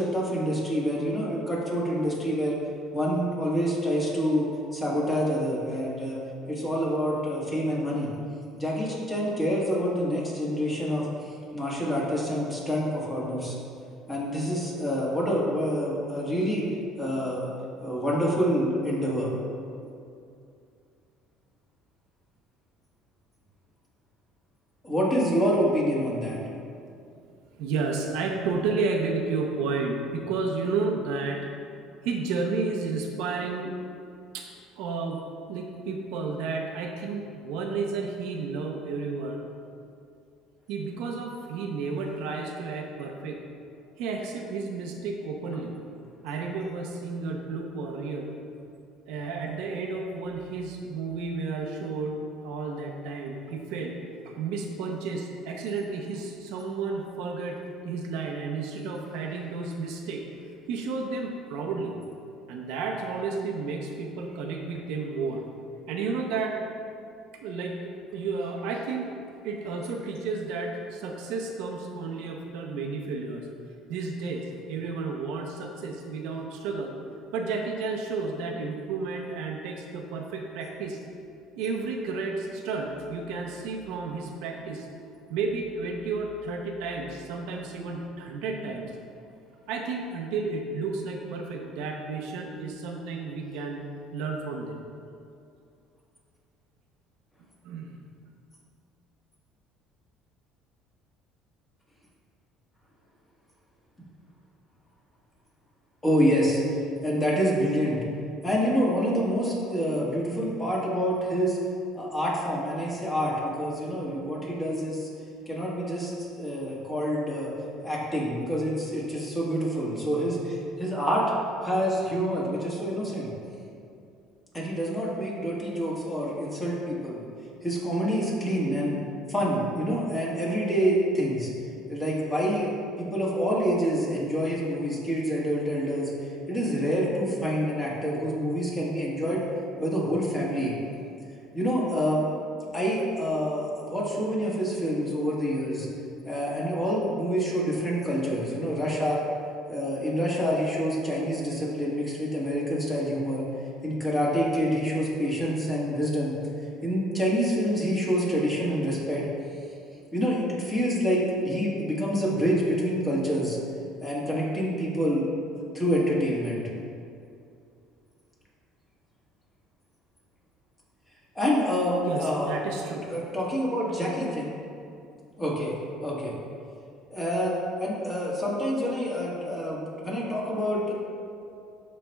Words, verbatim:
a tough industry where, you know, a cutthroat industry where one always tries to sabotage other, and uh, it's all about uh, fame and money. Jackie Chan cares about the next generation of martial artists and stunt performers, and this is uh, what a, uh, a really uh, a wonderful endeavor. What is your opinion on that? Yes, I totally agree with your point because you know that his journey is inspiring uh, like people that I think one reason he loved everyone. He because of he never tries to act perfect. He accepts his mistake openly. I remember seeing a look for real. Uh, at the end of one his movie where showed all that time he failed, missed punches, accidentally his someone forgot his line and instead of hiding those mistakes, he showed them proudly. And that honestly makes people connect with them more. And you know that like you uh, I think it also teaches that success comes only after many failures. These days everyone wants success without struggle, but Jackie Chan shows that improvement and takes the perfect practice. Every great stunt you can see from his practice maybe twenty or thirty times, sometimes even one hundred times. I think until it looks like perfect, that vision is something we can learn from them. Oh, yes, and that is brilliant. And you know, one of the most uh, beautiful part about his uh, art form, and I say art because you know what he does is cannot be just uh, called uh, acting because it's it is so beautiful. So his his art has humor, which is so innocent, and he does not make dirty jokes or insult people. His comedy is clean and fun, you know, and everyday things. Like why people of all ages enjoy his movies, kids, adult, elders. It is rare to find an actor whose movies can be enjoyed by the whole family. You know, uh, I uh, watched so many of his films over the years, uh, and all movies show different cultures. You know, Rush Hour. Uh, in Rush Hour, he shows Chinese discipline mixed with American style humor. In Karate Kid, he shows patience and wisdom. In Chinese films, he shows tradition and respect. You know, it feels like he becomes a bridge between cultures and connecting people through entertainment. And uh, Yes, that is true. uh, talking about Jackie Chan, okay, okay. Uh, and uh, sometimes when I uh, uh, when I talk about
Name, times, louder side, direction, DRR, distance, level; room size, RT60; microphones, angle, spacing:
voice 1, 0.0-2.6 2.9-6.2 6.5-8.1 8.5-13.6 14.1-16.7 17.0-17.5 17.8-19.3 24.8-26.4 106.0-106.6 107.0-108.0 108.4-111.6 111.9-115.1 115.5-117.5 117.8-121.2 121.6-123.3 124.5-127.2 127.6-129.0 129.3-131.5 131.9-132.7 133.0-139.4 139.8-140.7 141.5-142.2 142.7-145.9 146.2-149.2 149.7-153.4 153.8-156.3 156.8-159.3 160.1-163.6 164.0-165.2 165.7-166.6 171.3-172.5 173.1-174.5 175.4-175.7 176.0-176.3 177.1-180.9, equal, 15° left, -5 dB, 1.5 m, -27 dB
voice 2, 27.6-31.5 32.0-33.8 34.3-34.5 34.8-35.2 35.5-39.4 40.7-43.4 44.0-45.8 46.2-48.3 49.1-54.0 54.2-60.2 60.7-61.9 62.5-65.4 65.9-66.6 67.4-69.1 69.4-73.5 73.9-76.9 77.3-81.0 81.6-84.9 85.3-88.9 89.7-93.8 94.1-94.8 97.6-98.0 172.1-173.1, right 4 dB, 80° right, 1 dB, 0.7 m, -32 dB
11.5 x 4.2 x 2.3 m, 2.5 s
cardioid pair, 135°, 0 cm